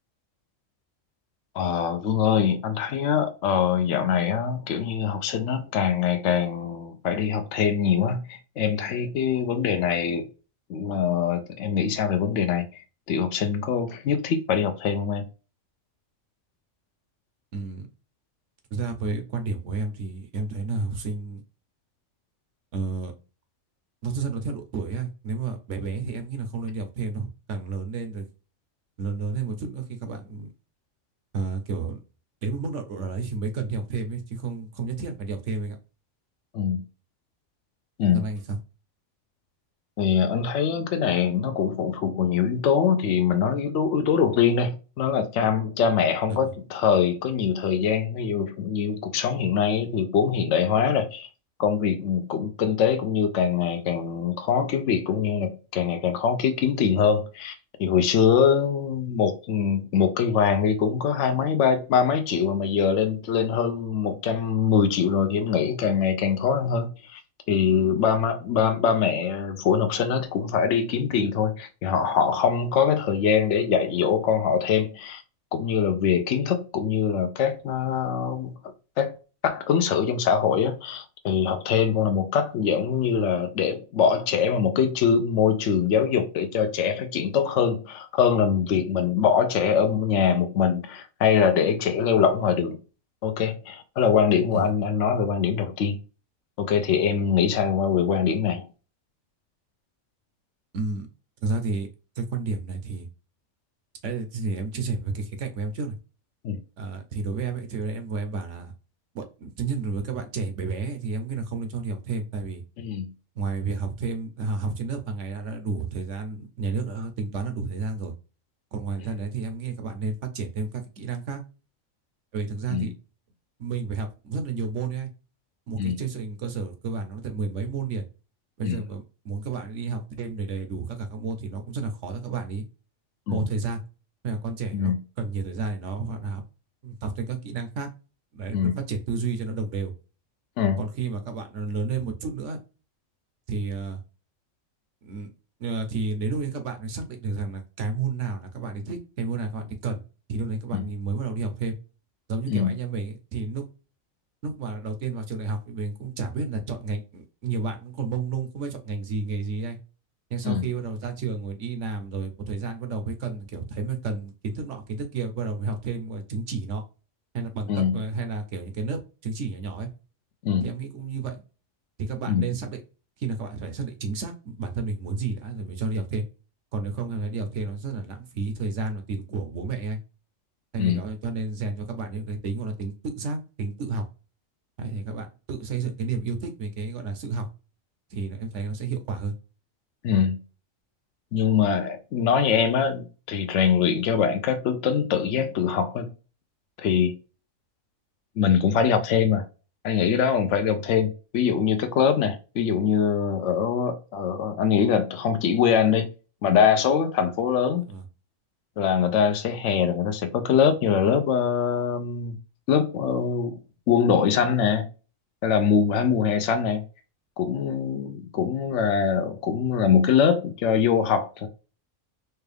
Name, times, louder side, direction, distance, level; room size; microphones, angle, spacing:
voice 1, 1.5-10.3 10.7-15.2 36.5-36.8 38.0-38.2 40.0-44.7 45.0-51.3 51.6-57.5 57.8-67.2 67.5-75.2 75.5-78.6 79.0-79.2 79.4-92.8 93.2-96.0 96.6-98.7 106.4-106.6 112.8-113.1 122.7-122.9 125.8-126.0 128.6-128.8 133.3-133.4 134.7-135.0 138.5-138.7 140.6-140.8 150.7-150.8 152.5-152.7 160.4-160.7 167.7-168.0 170.4-170.7 172.3-172.4 180.8-181.0 190.0-190.4 191.3-196.1 196.8-197.1 198.4-199.4 199.8-206.1 206.4-207.8 208.8-212.4 212.7-213.6 213.9-214.9 215.4-216.8 217.4-221.5, left 7 dB, 65° left, 0.9 m, -23 dB
voice 2, 17.5-17.9 18.7-21.4 22.7-23.1 24.0-28.2 29.0-30.5 31.3-32.0 32.4-35.8 38.1-38.6 46.3-46.5 94.5-94.7 100.7-101.1 101.4-101.9 102.2-103.1 104.0-106.0 106.8-108.7 109.1-112.6 113.4-118.1 118.7-121.4 122.3-122.9 123.6-125.1 125.7-128.0 128.6-132.6 133.3-133.8 134.2-136.4 136.8-137.9 138.3-139.9 140.8-142.6 143.5-144.0 145.0-145.3 145.6-150.0 150.3-151.7 152.3-153.6 154.4-159.8 160.3-166.8 167.3-169.9 170.6-171.4 172.0-172.8 173.2-176.2 176.7-180.0 180.7-184.1 184.8-187.5 188.1-189.3 207.9-208.0, right 4 dB, 65° right, 1.0 m, -31 dB
4.4 x 2.3 x 3.3 m
omnidirectional pair, 1.4 m